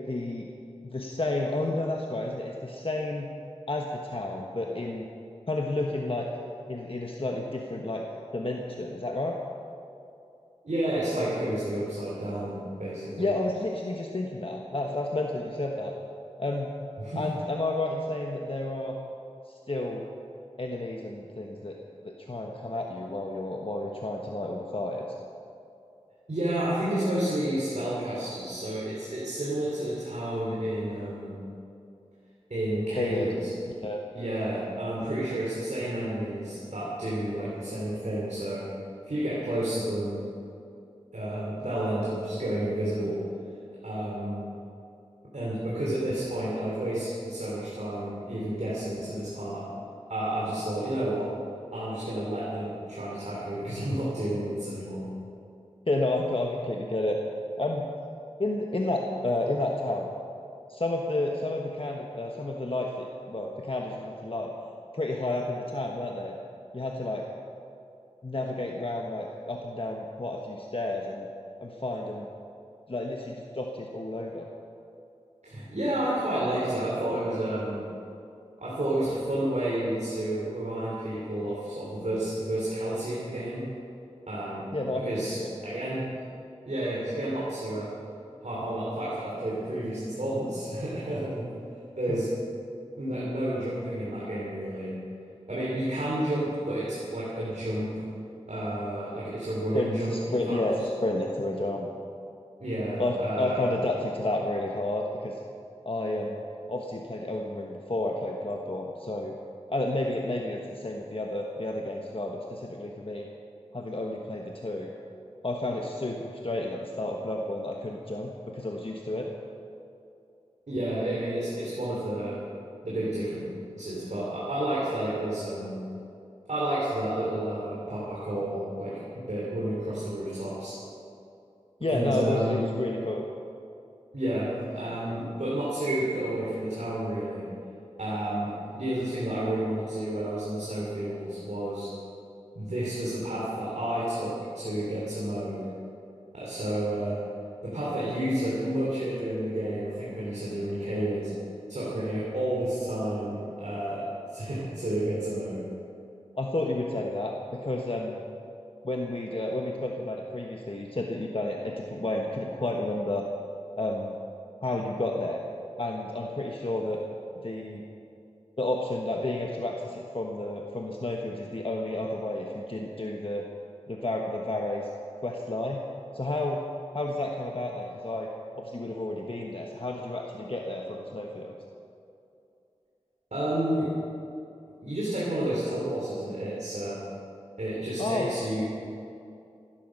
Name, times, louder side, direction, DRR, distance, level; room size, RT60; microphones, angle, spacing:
voice 1, 0.1-0.5 0.8-3.3 3.7-5.1 5.5-6.3 6.7-8.0 8.3-9.4 13.2-16.0 16.4-16.7 17.1-19.0 19.7-20.0 20.6-21.8 22.0-25.1 33.0-33.3 33.7-34.0 55.9-57.2 57.6-57.9 58.4-60.1 60.7-64.5 64.9-66.3 66.7-67.3 68.2-71.3 71.6-72.3 72.9-74.5 84.7-85.5 92.1-92.2 99.7-101.9 103.0-105.4 105.8-106.4 106.7-109.3 109.7-113.3 113.7-114.9 115.4-119.3 131.8-133.2 156.3-158.2 158.8-163.2 163.7-164.2 164.6-165.4 165.8-167.0 167.4-167.8 168.6-173.4 173.9-174.9 175.2-175.8 176.1-176.6 176.9-178.3 178.6-181.5 188.0-188.3, left 2 dB, 50° left, 0 dB, 1.3 m, -31 dB
voice 2, 10.6-13.3 17.0-17.2 26.3-31.3 32.5-33.5 34.2-38.6 39.1-40.2 41.1-43.2 43.8-44.4 45.3-49.6 50.1-51.3 51.7-55.1 75.4-77.8 78.6-83.6 84.3-84.7 85.0-85.4 85.6-86.0 86.7-87.9 88.4-91.5 91.9-92.3 93.0-94.9 95.5-98.0 98.5-100.2 100.5-100.6 102.6-103.7 120.7-122.4 122.8-123.4 123.8-125.8 126.5-130.8 131.9-132.6 134.1-137.5 138.0-141.9 142.5-145.6 146.3-147.2 147.6-151.3 151.7-154.0 154.3-155.6 183.3-183.9 184.8-187.0 187.6-188.6, right 1 dB, 80° right, -7 dB, 3.6 m, -30 dB
15.0 x 12.0 x 6.6 m, 2.6 s
wide cardioid pair, 45°, 12 cm